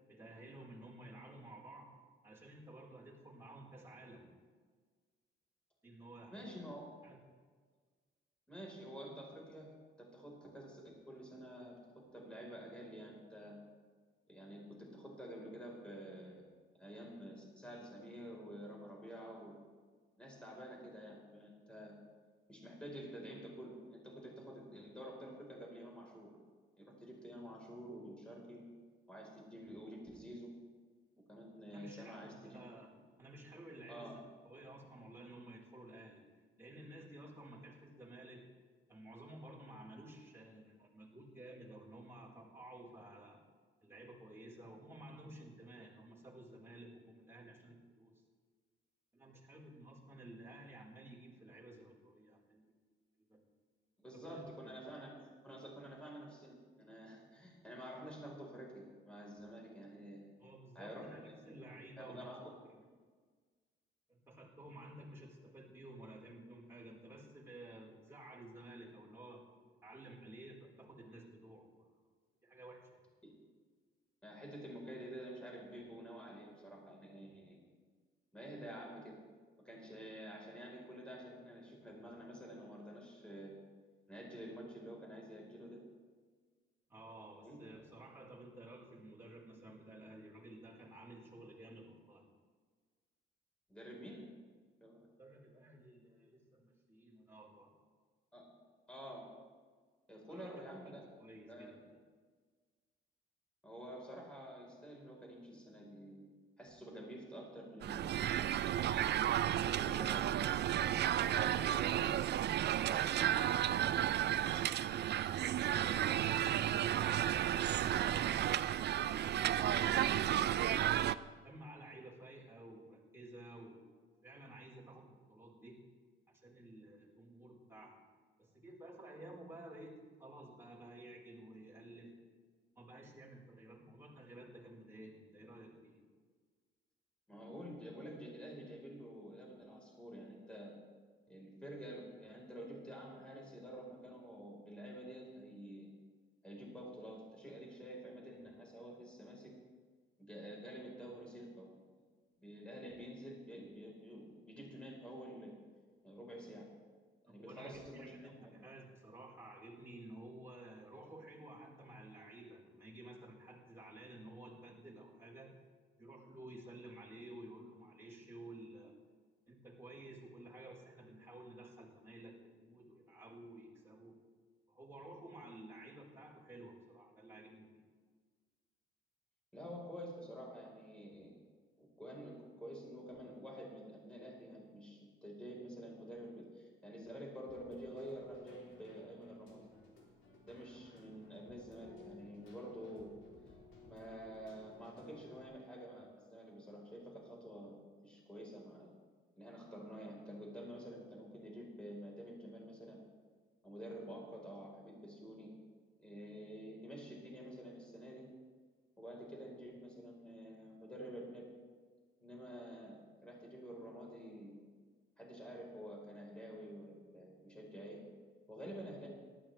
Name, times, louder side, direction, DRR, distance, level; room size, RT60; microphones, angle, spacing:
voice 1, 0.1-1.9 2.2-4.4 5.8-6.5 7.0-7.2 31.7-36.2 36.6-38.5 38.9-43.4 43.8-48.2 49.1-52.7 53.3-53.4 54.1-54.8 60.4-62.8 64.1-69.5 69.8-71.9 72.4-72.8 86.9-92.3 95.2-97.7 100.2-100.5 100.9-101.9 109.7-110.4 110.7-112.3 112.6-114.6 115.3-121.1 121.4-123.8 124.2-125.8 126.3-128.0 128.4-132.2 132.7-136.0 157.3-165.5 166.0-169.0 169.5-174.2 174.7-177.9, right 1 dB, 10° right, -5 dB, 4.6 m, -53 dB
voice 2, 6.3-6.9 8.5-9.7 10.0-11.7 12.1-13.6 14.3-16.5 16.8-19.6 20.2-22.0 22.5-26.3 26.8-28.6 29.1-30.5 31.3-32.6 33.9-34.2 54.0-55.2 55.4-60.3 60.7-61.4 62.0-62.5 73.2-73.4 74.2-77.6 78.3-79.2 79.6-83.6 84.1-85.8 87.4-87.9 93.7-94.3 94.8-95.1 98.3-98.5 98.9-99.3 100.1-101.1 101.5-101.8 103.6-106.2 106.6-109.0 109.5-110.4 111.2-112.0 137.3-140.7 141.3-145.9 146.4-149.5 150.2-151.7 152.4-155.5 156.0-156.7 157.2-158.5 161.4-161.5 179.5-181.3 181.8-182.3 182.6-189.7 190.4-193.1 193.8-198.9 199.4-203.0 203.6-205.5 206.0-208.3 209.0-211.5 212.2-214.5 215.2-218.0 218.5-219.1, equal, 5° left, -2 dB, 4.7 m, -49 dB
sound 1, 107.8-121.2, right 11 dB, 60° right, 0.5 m, -33 dB
Keyboard (musical), 187.5-195.5, left 4 dB, 75° left, 3.6 m, -59 dB
18.5 x 13.5 x 3.5 m, 1.5 s
cardioid pair, 90°, 20 cm